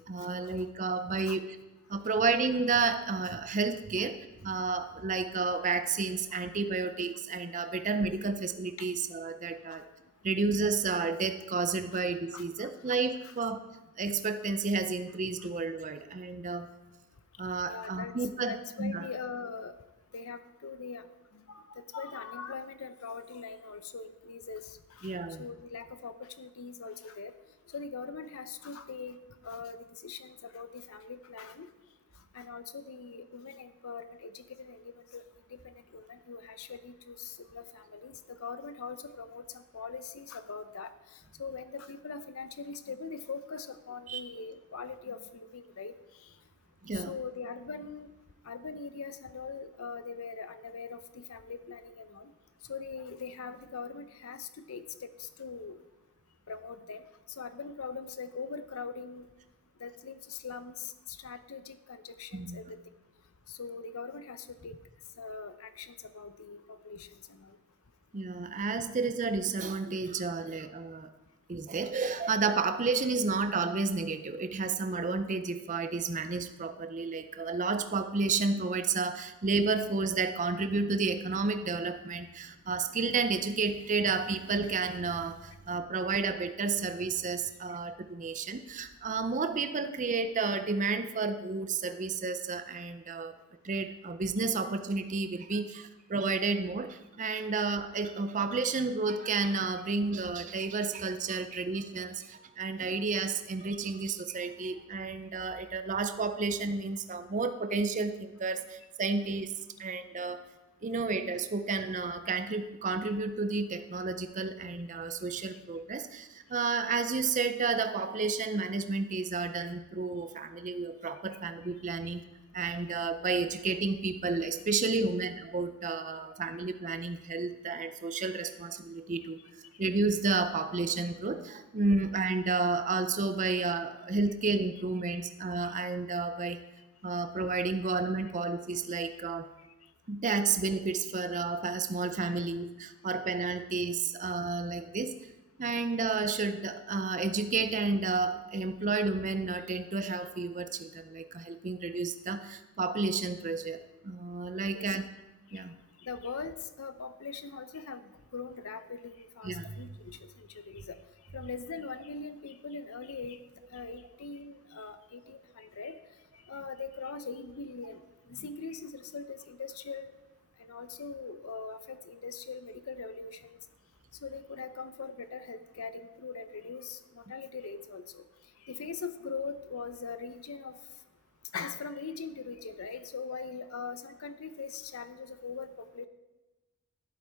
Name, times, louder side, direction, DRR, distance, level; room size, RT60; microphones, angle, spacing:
voice 1, 0.1-1.5 1.9-9.9 10.2-13.6 14.0-16.7 17.4-19.1 25.0-25.4 44.1-44.2 46.8-47.1 62.3-62.6 68.1-71.1 71.5-93.4 93.6-109.5 109.8-110.4 110.8-122.2 122.5-129.4 129.8-136.6 137.0-139.5 140.1-145.3 145.6-155.0 155.5-155.7 159.4-159.9, right 4 dB, 35° right, 8 dB, 0.5 m, -31 dB
voice 2, 12.3-13.0 13.2-13.3 17.7-19.7 20.1-21.0 21.3-27.3 27.7-29.2 29.4-31.7 32.3-35.2 35.5-40.9 41.4-45.9 46.9-48.1 48.5-52.3 52.7-55.8 56.5-57.1 57.4-59.3 59.8-62.7 63.5-64.8 65.2-67.6 97.5-97.6 154.7-154.9 155.5-155.6 156.0-161.0 161.3-163.4 163.7-165.9 166.5-168.0 168.3-170.1 170.6-173.6 174.2-178.2 178.7-180.8 181.5-186.1, left 5 dB, 75° left, 12 dB, 0.7 m, -41 dB
12.0 x 11.0 x 3.5 m, 1.1 s
head